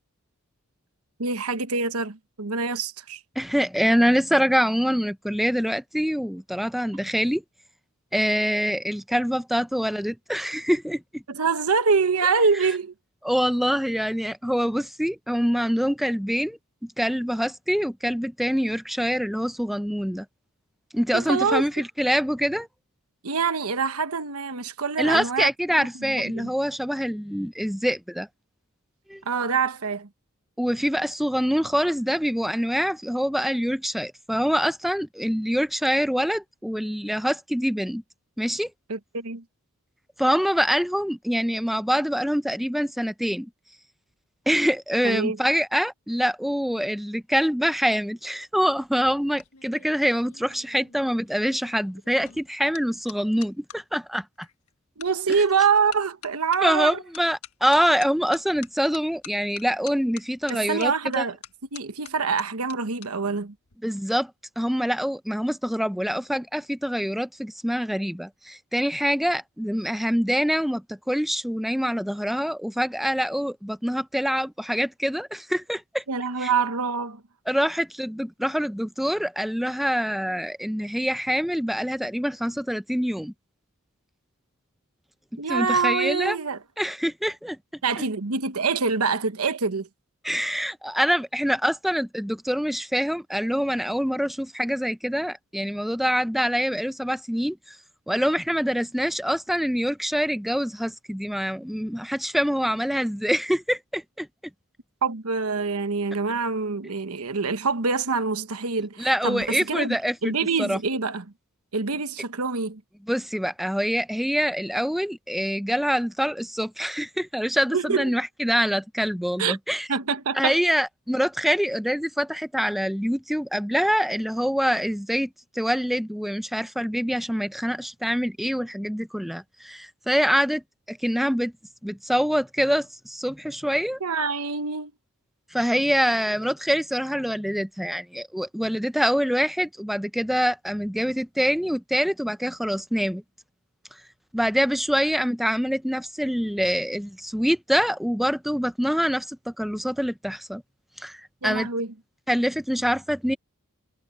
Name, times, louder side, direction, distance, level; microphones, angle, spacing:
voice 1, 1.2-3.2 11.3-12.9 21.1-21.6 23.2-26.5 29.2-30.1 38.9-39.4 45.0-45.4 55.0-57.0 60.5-61.4 61.7-63.5 76.1-77.2 85.4-86.6 87.8-89.9 105.0-110.0 110.2-111.3 111.7-112.8 117.7-118.1 119.4-119.6 119.9-120.6 134.0-134.9 151.4-151.9, right 5 dB, 80° right, 1.1 m, -25 dB
voice 2, 3.4-7.4 8.1-11.2 13.2-20.3 20.9-22.7 25.0-28.3 29.1-29.2 30.6-38.0 38.4-38.7 40.2-43.5 44.5-54.3 55.3-55.4 56.6-61.2 63.8-64.3 64.6-76.0 76.4-76.5 77.5-83.3 85.5-86.4 86.8-87.6 88.0-88.1 90.2-97.8 98.1-104.3 109.0-110.3 110.6-110.8 113.1-119.9 120.3-131.5 131.8-134.0 135.5-143.2 144.3-150.6 151.0-151.7 152.3-153.4, equal, ahead, 0.6 m, -25 dB
sound 1, 48.8-53.8 54.4-54.7 55.0-63.1 63.4-63.8, left 10 dB, 85° left, 1.5 m, -46 dB
head